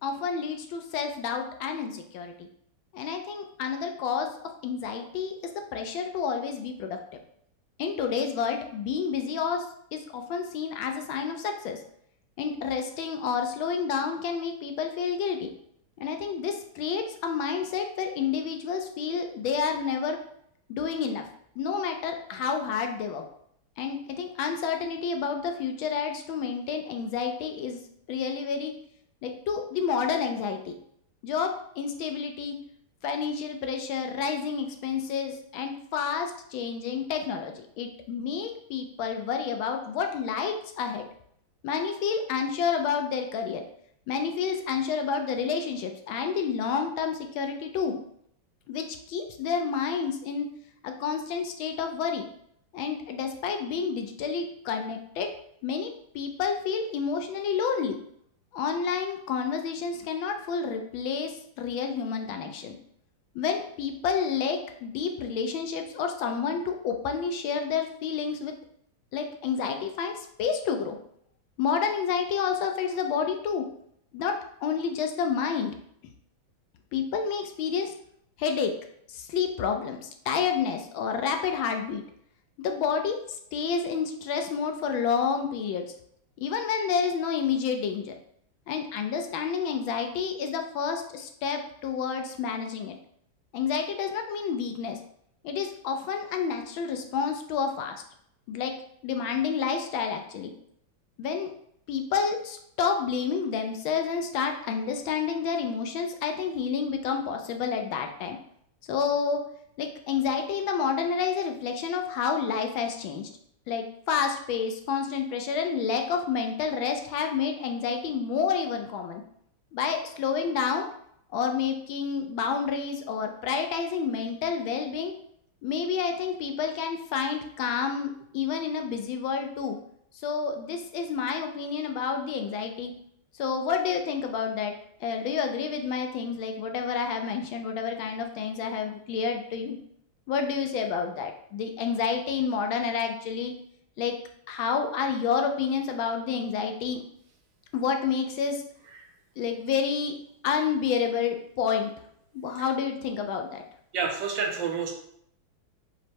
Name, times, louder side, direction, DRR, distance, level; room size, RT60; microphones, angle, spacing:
voice 1, 0.0-2.5 2.9-5.4 5.7-7.0 7.8-11.8 12.4-15.5 16.0-20.2 20.7-21.3 21.6-23.2 23.8-27.8 28.1-28.7 29.2-30.8 31.2-32.6 33.0-41.0 41.6-43.6 44.1-48.0 48.7-50.5 50.8-52.3 52.7-55.3 55.6-55.9 56.1-58.0 58.5-62.7 63.3-68.5 69.1-71.0 71.6-73.6 74.1-75.7 76.9-77.9 78.4-78.7 79.1-82.0 82.6-85.8 86.4-88.1 88.7-93.0 93.5-95.0 95.4-98.0 98.5-98.7 99.0-100.5 101.2-101.5 101.9-108.4 108.9-109.4 109.8-113.3 113.7-119.2 119.7-120.9 121.3-125.1 125.6-129.8 130.1-132.9 133.3-134.7 135.0-139.8 140.3-143.5 144.0-144.2 144.5-147.0 147.7-148.6 149.4-150.1 150.4-151.9 152.3-153.6, left 6 dB, 90° left, 4 dB, 1.4 m, -29 dB
voice 2, 153.9-154.9, right 5 dB, 70° right, 1 dB, 1.4 m, -28 dB
5.0 x 2.1 x 4.3 m, 0.69 s
omnidirectional pair, 2.1 m